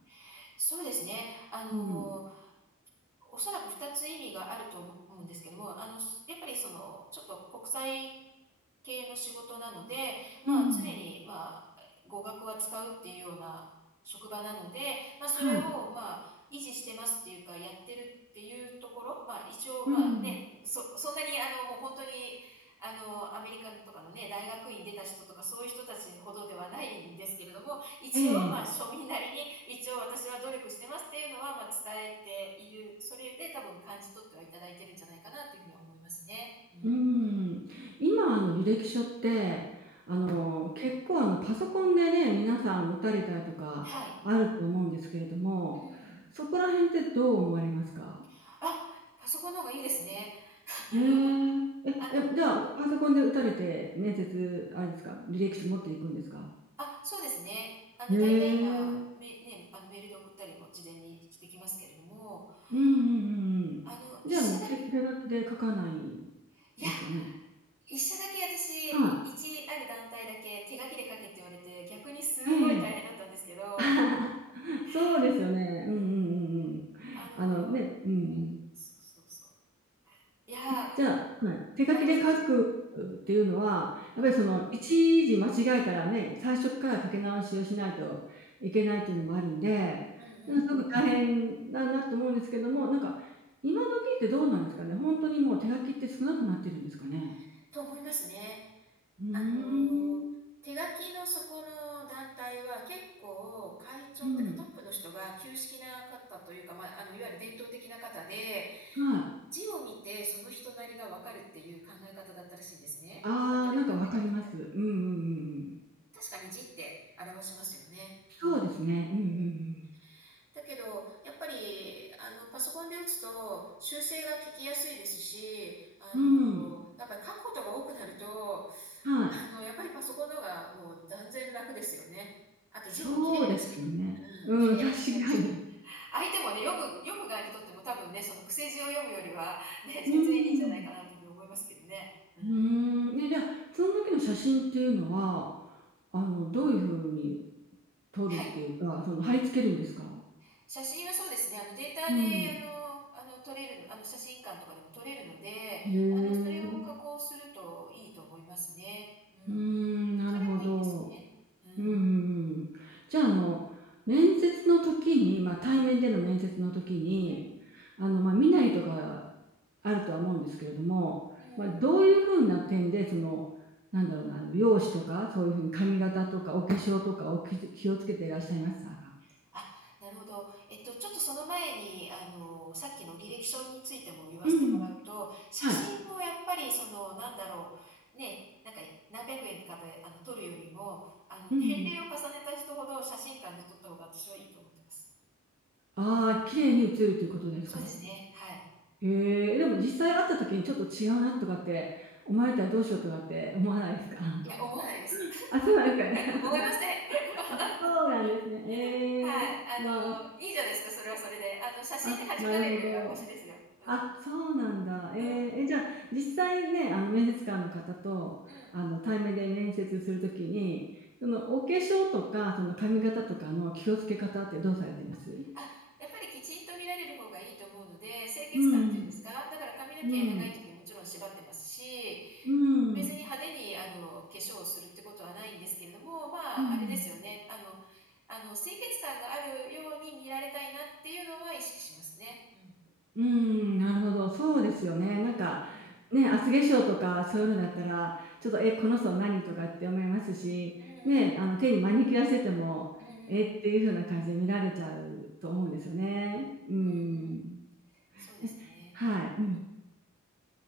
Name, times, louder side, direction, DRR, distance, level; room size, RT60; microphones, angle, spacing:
voice 1, 0.1-2.5 3.2-8.1 8.8-13.6 14.0-18.1 18.3-20.4 20.6-36.5 36.7-37.0 40.1-40.5 43.8-44.2 45.7-46.2 48.3-51.5 52.0-52.3 56.8-61.2 61.5-62.8 63.8-64.9 66.5-67.5 67.9-69.0 69.2-73.9 74.8-75.3 77.1-77.8 78.2-78.5 78.8-79.4 80.1-80.2 80.5-81.2 81.9-82.4 84.2-84.5 90.2-90.6 97.2-98.6 99.3-100.2 100.6-109.1 109.5-113.2 113.6-113.8 114.1-114.2 116.1-118.1 118.4-118.7 120.0-132.3 132.7-133.8 134.2-135.5 135.8-142.1 142.4-142.7 148.3-148.5 150.4-159.1 159.3-159.7 160.3-161.2 161.6-162.0 167.3-167.6 171.4-171.8 179.2-188.4 188.6-195.0 197.7-198.6 204.4-208.3 208.7-208.9 209.2-214.0 215.2-215.6 218.5-218.8 225.4-232.5 232.9-242.7 245.6-245.9 250.8-251.3 253.0-253.5 256.8-257.4 258.2-259.0 259.5-259.6, right 3 dB, 15° right, -8 dB, 3.6 m, -40 dB
voice 2, 1.7-2.0 10.5-10.9 15.3-15.6 19.9-20.3 28.1-28.5 36.8-43.9 44.2-45.8 46.0-48.2 50.9-56.5 58.1-59.0 62.7-63.8 64.2-66.3 67.0-67.2 68.9-69.2 72.5-72.8 73.8-78.6 81.0-81.1 81.4-82.6 82.9-90.0 90.5-93.3 93.6-97.3 99.2-100.3 104.2-104.6 109.0-109.3 113.2-115.8 118.4-119.8 126.1-126.7 129.0-129.4 133.0-134.2 134.4-135.6 140.1-140.8 142.4-145.5 146.1-147.4 148.1-150.1 152.1-152.5 155.8-156.9 159.5-161.1 161.8-163.6 164.1-167.4 167.7-169.2 169.8-171.2 171.6-173.4 173.9-179.1 184.4-184.9 185.6-185.8 191.5-191.9 196.0-197.9 199.0-204.4 205.1-206.6 207.8-209.5 209.8-210.1 212.0-213.1 213.9-220.8 221.2-225.4 228.5-229.2 230.0-230.5 232.4-233.1 236.6-237.0 243.2-252.8 253.3-257.6 258.1-258.7 258.9-259.6, right 1 dB, 45° right, -1 dB, 1.0 m, -29 dB
13.0 x 8.2 x 3.6 m, 0.94 s
head